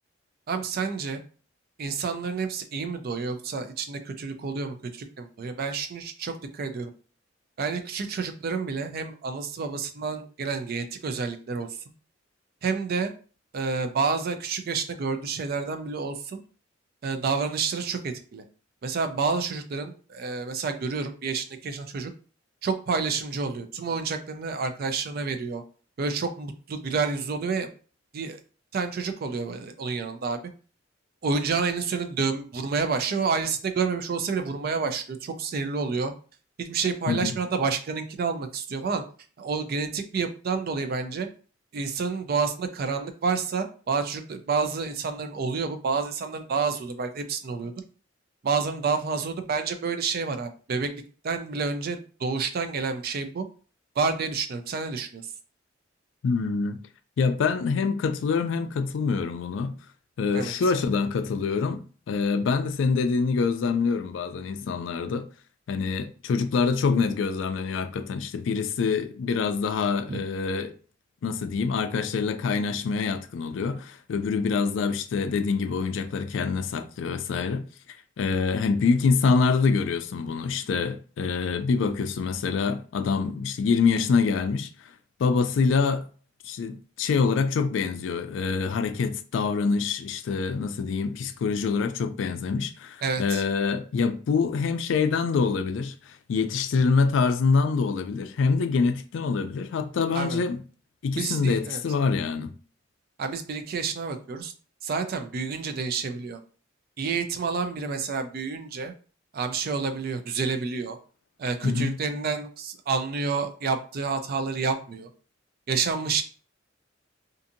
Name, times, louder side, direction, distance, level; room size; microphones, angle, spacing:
voice 1, 0.5-1.2 1.8-6.9 7.6-11.7 12.6-13.1 13.5-16.4 17.0-18.4 18.8-22.1 22.6-25.6 26.0-27.7 28.1-28.4 28.7-30.4 31.2-36.1 36.6-39.0 39.4-41.3 41.7-47.7 48.4-50.9 51.2-53.5 54.0-55.2 60.3-60.5 70.1-70.2 93.0-93.4 100.1-100.4 101.1-101.8 103.2-104.5 104.8-106.4 107.0-108.9 109.3-111.0 111.4-115.1 115.7-116.2, right 5 dB, 50° right, 0.4 m, -29 dB
voice 2, 56.2-56.8 57.2-59.8 60.2-65.3 65.7-70.7 71.2-84.9 85.2-86.1 86.4-100.6 101.0-102.5 111.6-112.0, left 5 dB, 70° left, 0.3 m, -25 dB
2.6 x 2.5 x 2.5 m
head